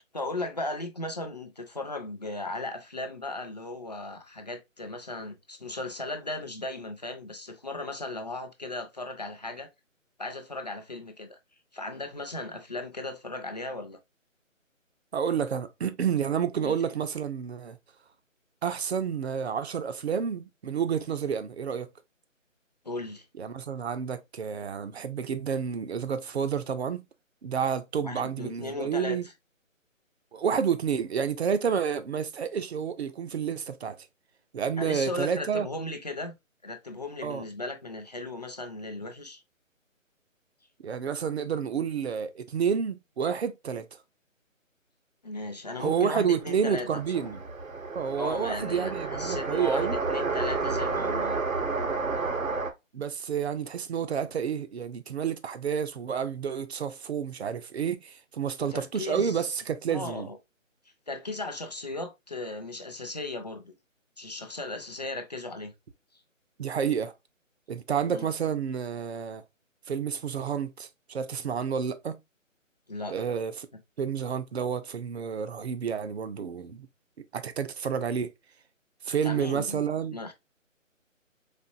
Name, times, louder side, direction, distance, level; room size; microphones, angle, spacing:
voice 1, 0.1-9.7 10.2-11.4 11.7-14.0 16.5-16.8 22.8-23.3 28.0-29.3 34.8-36.4 36.6-39.4 45.2-47.3 48.2-51.4 58.6-59.6 59.9-60.4 61.1-63.7 64.2-65.7 68.1-68.3 72.9-73.2 79.2-79.8 80.1-80.3, left 2 dB, 35° left, 0.5 m, -36 dB
voice 2, 15.1-17.8 18.6-21.9 23.4-27.0 27.4-29.2 30.3-34.0 34.5-35.7 37.2-37.4 40.8-43.9 45.8-47.4 47.9-50.0 52.9-60.3 66.6-67.1 67.7-69.4 69.9-72.2 73.1-73.7 74.0-76.9 77.3-78.3 79.0-80.2, right 7 dB, 55° right, 0.6 m, -30 dB
sound 1, 45.9-52.7, right 4 dB, 80° right, 1.1 m, -31 dB
4.2 x 2.6 x 2.5 m
figure-of-eight pair, 155°, 40 cm